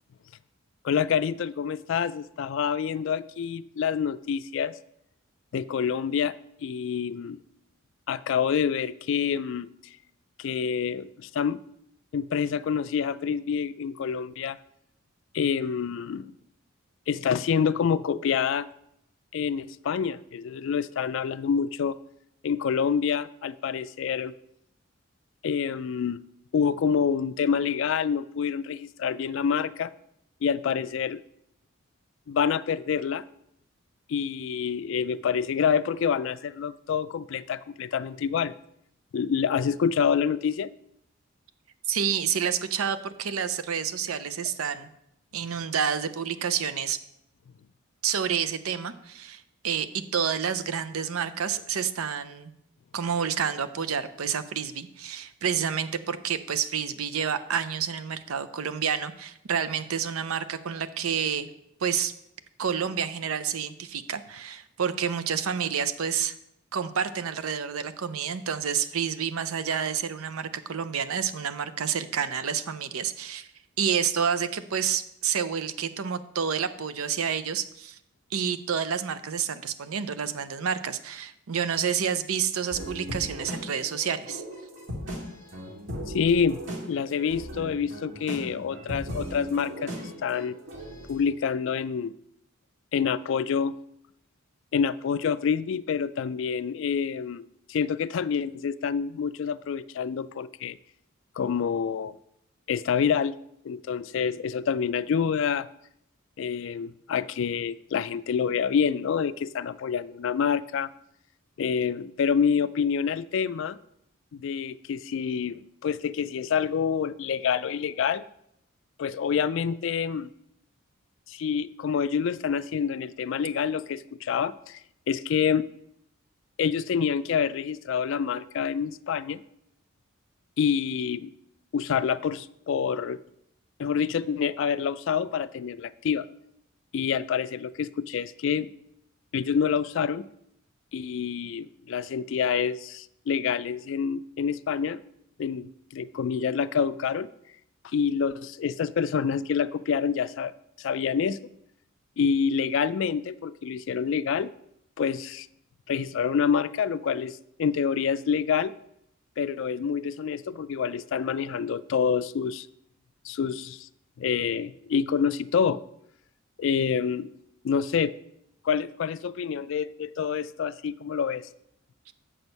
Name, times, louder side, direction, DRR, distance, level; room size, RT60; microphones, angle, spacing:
voice 1, 0.8-4.7 5.5-6.3 6.6-7.4 8.1-9.7 10.4-11.6 12.1-14.6 15.3-16.3 17.1-18.7 19.3-22.0 22.4-24.3 25.4-26.2 26.5-29.9 30.4-31.2 32.3-33.3 34.1-38.5 39.1-40.7 86.1-86.6 86.9-89.9 90.2-90.6 91.1-92.1 92.9-93.7 94.7-100.8 101.4-102.2 102.7-103.4 103.6-105.7 106.4-110.9 111.6-113.8 114.3-118.2 119.0-120.3 121.3-124.8 125.1-125.7 126.6-129.4 130.6-131.3 131.7-133.2 133.8-136.3 136.9-138.7 139.3-140.2 140.9-145.0 145.4-147.3 147.8-150.5 150.8-151.4 152.2-154.5 155.0-155.5 155.9-158.7 159.4-162.7 163.2-163.9 164.2-165.8 166.6-167.3 167.6-168.1 168.6-171.5, left 7 dB, 60° left, 16 dB, 0.3 m, -27 dB
voice 2, 41.9-44.9 45.3-47.0 48.0-52.5 52.9-61.5 61.8-62.1 62.6-66.3 66.7-73.5 73.8-78.0 78.3-84.4 172.1-172.2, right 7 dB, 85° right, 12 dB, 0.6 m, -29 dB
sound 1, 82.7-91.2, equal, 65° right, 1.9 m, -38 dB
7.8 x 6.2 x 5.4 m, 0.77 s
head